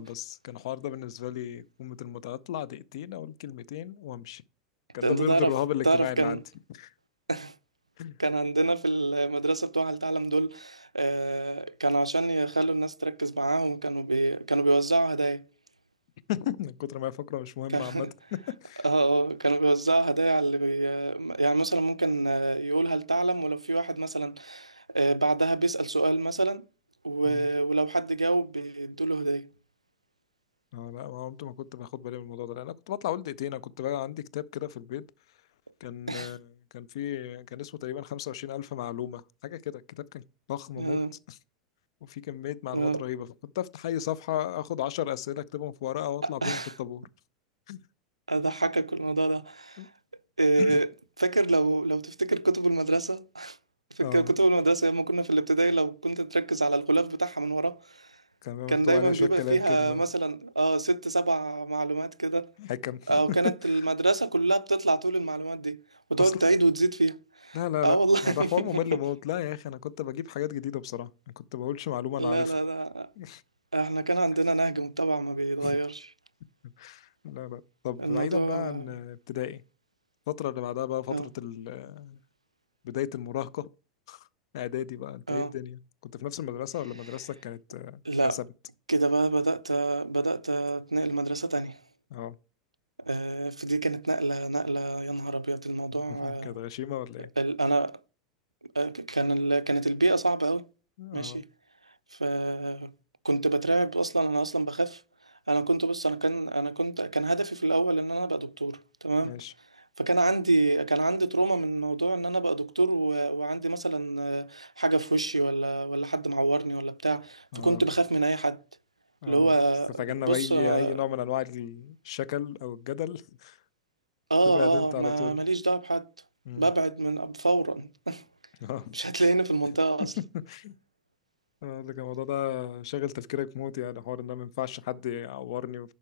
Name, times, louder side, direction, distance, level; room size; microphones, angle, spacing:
voice 1, 0.0-4.4 4.9-6.4 6.7-6.9 8.0-8.2 16.3-18.9 27.3-27.5 30.7-35.0 35.8-40.2 40.5-41.0 42.0-47.1 47.7-47.8 49.8-49.9 50.6-50.8 54.0-54.4 58.4-60.0 62.6-63.4 66.2-66.4 67.5-72.5 73.2-73.4 75.6-75.8 76.8-79.6 80.3-82.2 82.8-83.7 84.1-84.2 84.5-88.4 92.1-92.4 95.9-97.3 101.0-101.4 109.2-109.5 117.5-117.8 119.2-119.5 120.0-123.6 124.5-125.4 126.5-126.7 128.6-129.3 130.5-130.7 131.6-135.9, left 12 dB, 60° left, 0.5 m, -34 dB
voice 2, 5.0-5.5 5.8-6.4 7.3-7.5 8.2-15.4 17.7-18.1 18.8-26.6 27.0-29.5 36.1-36.3 40.8-41.1 42.7-43.0 46.2-46.7 48.3-49.8 50.4-50.9 51.2-53.6 54.0-57.8 58.7-62.5 63.1-65.8 66.1-67.6 67.8-68.5 72.2-73.1 73.7-76.0 78.0-78.8 81.1-81.3 85.3-85.5 88.1-88.4 88.9-91.8 93.1-96.5 97.4-98.0 98.8-100.6 101.1-101.5 102.2-102.9 103.2-105.0 105.5-109.3 110.0-118.6 119.3-121.0 124.3-126.1 126.6-128.2 128.9-130.1, right 2 dB, 90° right, 0.3 m, -26 dB
11.0 x 4.2 x 4.7 m
figure-of-eight pair, 80°, 3 cm